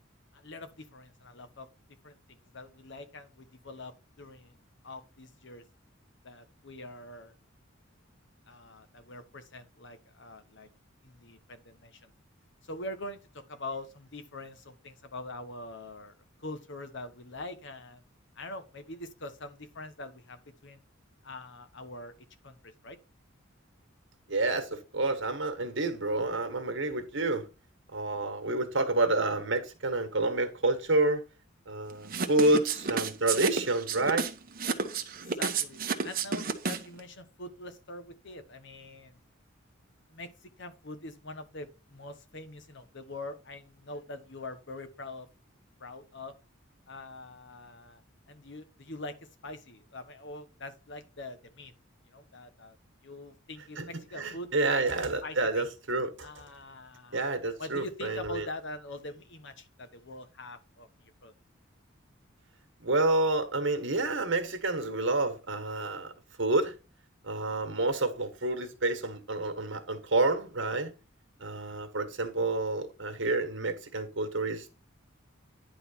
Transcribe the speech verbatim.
a lot of difference and a lot of different things that we like and we develop during all these years that we are uh, that we're present like uh, like independent nation. So we are going to talk about some difference, some things about our cultures that we like, and I don't know, maybe discuss some difference that we have between uh, our each countries, right? Yes, of course. I'm uh, indeed, bro. I'm, I'm agreeing with you. Uh, we will talk about uh, Mexican and Colombian culture, uh, foods, and traditions, right? Exactly. And now that you mentioned food, let's start with it. I mean, Mexican food is one of the most famous in of the world. I know that you are very proud of, proud of. Uh, and you do you like it spicy? I mean, oh, that's like the the meat, you know, that, that you think is Mexican food Yeah, yeah, is that, yeah, spicy. that's true. Uh, Yeah, that's what do you true, think about finally. that and all the image that the world have of your food? Well, I mean, yeah, Mexicans we love uh, food. Uh, most of the food is based on on, on, ma- on corn, right? Uh, for example, uh, here in Mexican culture is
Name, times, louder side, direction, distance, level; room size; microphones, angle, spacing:
voice 1, 0.3-1.7 2.0-2.2 2.5-4.5 4.8-5.6 6.2-7.3 8.5-10.7 11.0-12.1 12.6-18.0 18.4-20.8 21.2-22.1 22.4-23.0 35.2-39.2 40.1-40.3 40.6-45.3 45.8-46.3 46.9-48.0 48.3-49.2 49.4-51.7 52.1-52.8 53.0-54.5 54.8-54.9 55.2-55.7 56.2-57.3 57.6-60.9 61.2-61.3, left 2 dB, 60° left, 1.2 m, -44 dB
voice 2, 24.3-27.5 27.9-31.2 31.7-34.3 53.8-56.3 57.1-58.5 62.8-66.1 66.4-66.7 67.2-70.9 71.4-74.7, right 2 dB, 65° right, 1.6 m, -29 dB
sound 1, 32.1-37.0, right 5 dB, 45° right, 1.0 m, -31 dB
10.5 x 4.0 x 5.7 m
head